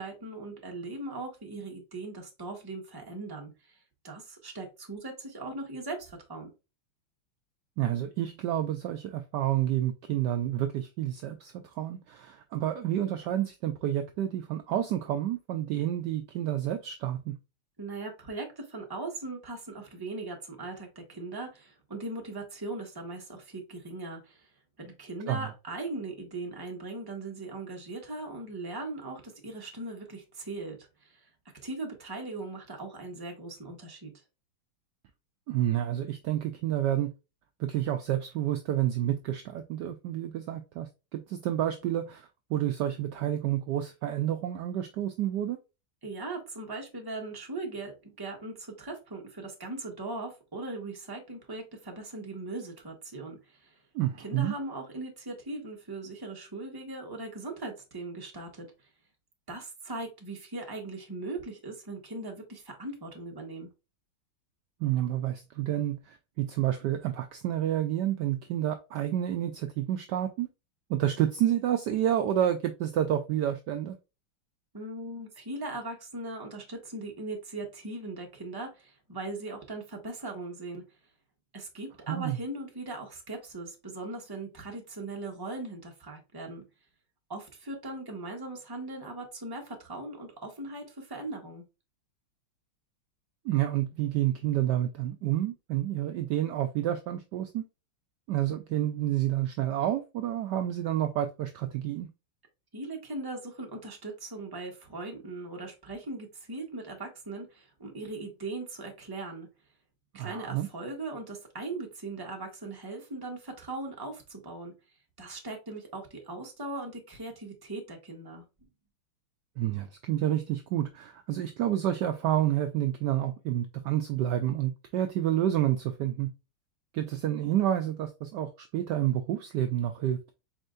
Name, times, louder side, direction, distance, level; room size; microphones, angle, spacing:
voice 1, 0.0-6.5 17.8-24.5 24.8-31.3 31.6-34.1 46.0-53.8 54.2-58.7 59.5-63.7 74.7-80.8 81.5-86.6 87.3-91.6 102.7-109.5 110.1-114.7 115.2-118.4, right 2 dB, 15° right, 1.0 m, -39 dB
voice 2, 7.8-17.4 25.3-25.5 35.5-37.1 37.6-45.6 53.9-54.6 64.8-70.5 70.9-74.0 82.1-82.4 93.4-97.6 98.3-102.1 110.2-110.7 119.6-126.3 126.9-130.2, right 12 dB, 80° right, 0.9 m, -29 dB
4.4 x 4.3 x 2.5 m
omnidirectional pair, 2.4 m